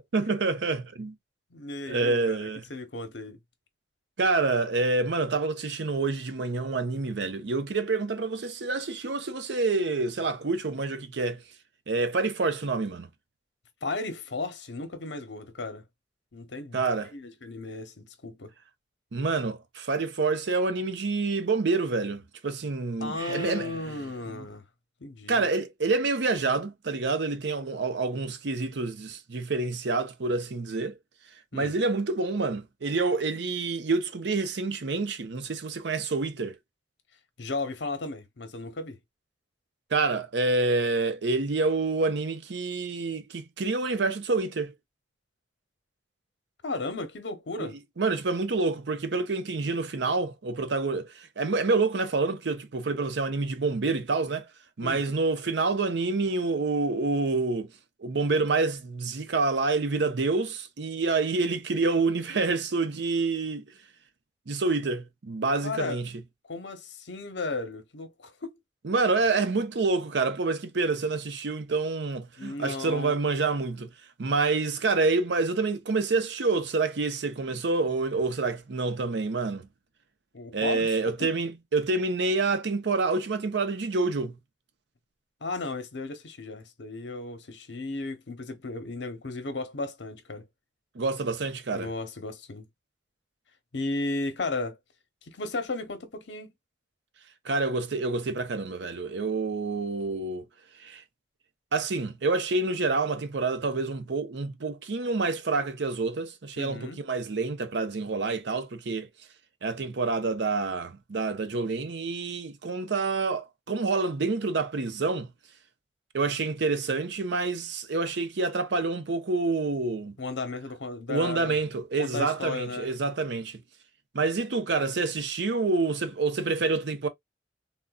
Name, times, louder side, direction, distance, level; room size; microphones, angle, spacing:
voice 1, 0.1-1.1 1.9-2.6 4.2-11.4 11.9-13.1 16.7-17.1 19.1-23.7 25.3-30.9 31.5-36.6 39.9-44.7 47.6-47.7 48.0-54.5 54.8-57.7 58.0-63.6 64.5-66.1 68.8-73.9 74.2-79.7 80.5-84.4 90.9-91.9 97.4-100.4 100.8-101.0 101.7-109.1 109.6-115.3 116.1-120.1 121.1-123.6 124.1-127.1, right 3 dB, 70° right, 0.6 m, -27 dB
voice 2, 1.5-3.4 13.8-15.8 16.3-16.8 17.1-18.5 23.0-24.6 25.0-25.4 31.5-31.7 37.4-39.0 46.6-47.8 54.8-55.0 65.6-66.0 66.5-68.6 72.4-73.2 80.3-81.3 85.4-90.5 91.7-92.6 93.7-94.8 95.2-96.5 106.6-107.0 120.2-121.6 122.0-122.9 124.8-124.9, left 3 dB, 75° left, 0.8 m, -35 dB
sound 1, 23.0-24.6, right 3 dB, 20° right, 0.5 m, -43 dB
3.7 x 2.2 x 2.2 m
head